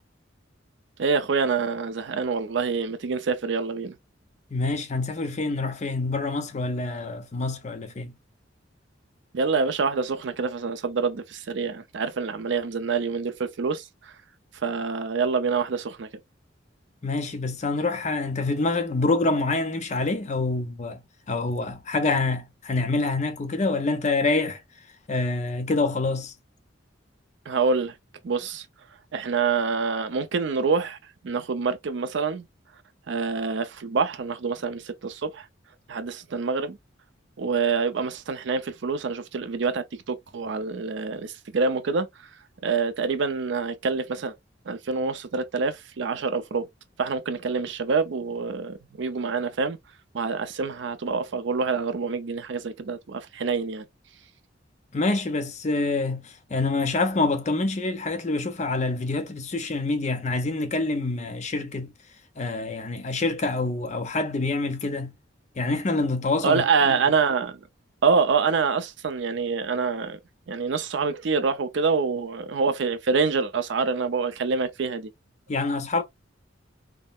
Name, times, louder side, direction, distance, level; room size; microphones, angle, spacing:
voice 1, 1.0-3.9 9.3-14.1 14.6-16.1 27.5-27.9 28.2-28.6 29.1-31.0 31.2-32.5 33.1-35.4 35.9-36.8 37.4-42.1 42.6-44.3 44.7-46.7 47.0-49.8 50.1-53.8 66.4-67.6 68.0-70.2 70.5-75.1, right 5 dB, 65° right, 0.5 m, -26 dB
voice 2, 4.5-8.1 17.0-21.0 21.3-24.6 25.1-26.3 54.9-61.9 62.4-65.1 65.6-67.0 75.5-76.0, left 3 dB, 35° left, 0.5 m, -26 dB
3.6 x 2.0 x 2.3 m
head